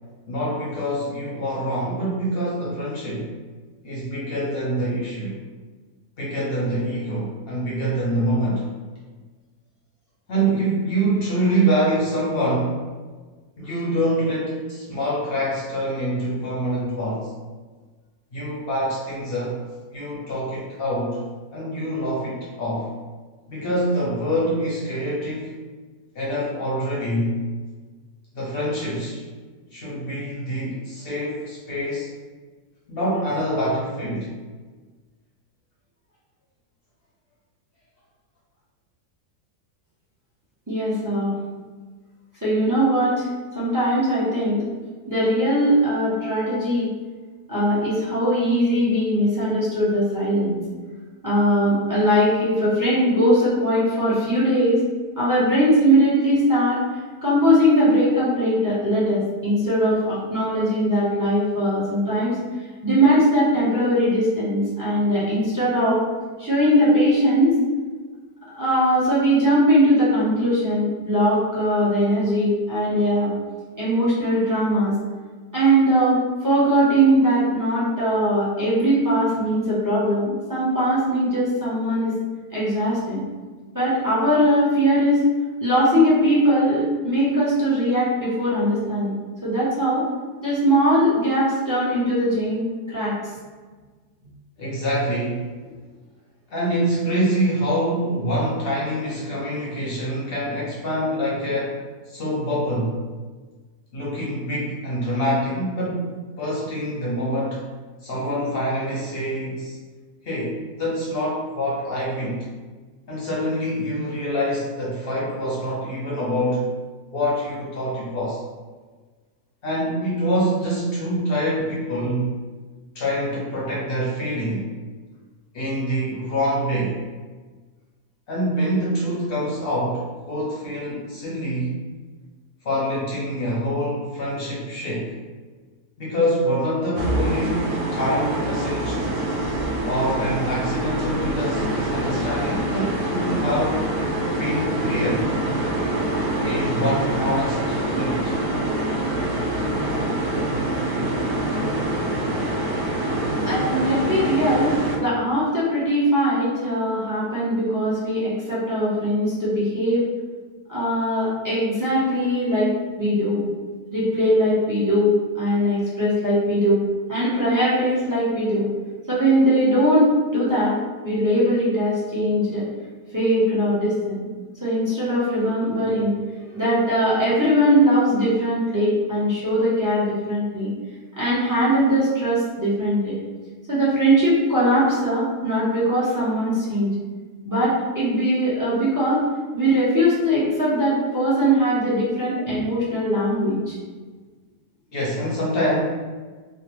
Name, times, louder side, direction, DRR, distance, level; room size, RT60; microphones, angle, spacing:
voice 1, 0.3-3.3 3.8-5.4 6.2-8.7 10.3-12.9 13.6-17.3 18.3-19.6 19.9-21.2 21.5-22.9 23.5-25.5 26.1-27.4 28.3-29.2 29.7-32.1 32.9-34.3 94.6-95.5 96.5-103.0 103.9-106.1 106.4-107.6 108.0-109.8 110.2-112.5 113.1-116.7 117.1-118.4 119.6-122.3 122.9-124.7 125.5-127.0 128.3-131.7 132.6-135.1 136.0-139.0 139.9-143.9 144.4-145.3 146.4-148.4 176.4-176.6 194.9-195.8, equal, 60° left, -5 dB, 0.6 m, -25 dB
voice 2, 40.7-41.4 42.4-43.3 43.5-44.6 45.1-46.9 47.5-50.6 51.2-54.8 55.2-56.8 57.2-62.4 62.8-66.0 66.4-67.6 68.5-73.3 73.8-74.9 75.5-82.1 82.5-83.2 83.7-85.2 85.6-89.1 89.4-90.0 90.4-93.2 153.5-160.1 160.7-162.7 163.0-163.4 163.9-166.8 167.1-168.7 169.1-170.8 171.0-172.6 173.1-174.2 174.6-176.2 176.5-180.7 181.2-183.1 183.7-186.9 187.4-189.2 189.5-193.7, equal, 30° right, -10 dB, 0.3 m, -20 dB
sound 1, 137.0-155.0, right 1 dB, 85° right, 1.1 m, -25 dB
3.2 x 2.0 x 2.9 m, 1.4 s
omnidirectional pair, 1.6 m